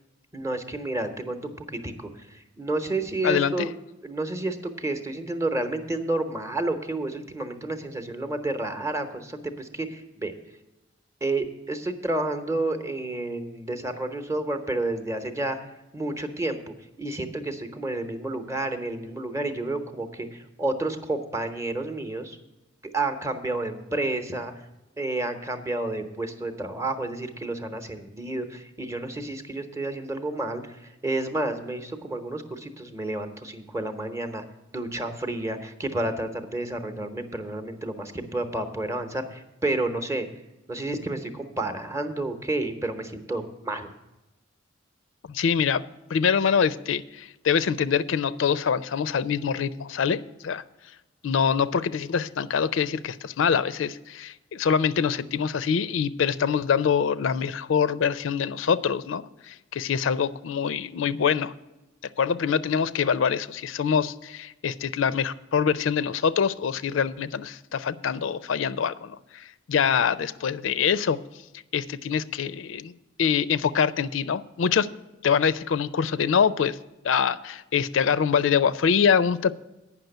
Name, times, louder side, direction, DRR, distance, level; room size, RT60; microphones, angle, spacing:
voice 1, 0.3-3.7 4.0-10.3 11.2-22.4 22.9-24.5 25.0-34.4 34.7-40.3 40.7-43.9, right 2 dB, 15° right, 8 dB, 0.8 m, -30 dB
voice 2, 3.2-3.7 45.3-45.8 46.1-50.6 51.2-61.5 62.2-71.2 71.7-72.9 73.2-74.9 75.2-76.8 77.0-79.5, left 7 dB, 85° left, 15 dB, 0.4 m, -24 dB
9.2 x 5.9 x 7.9 m, 1.0 s
head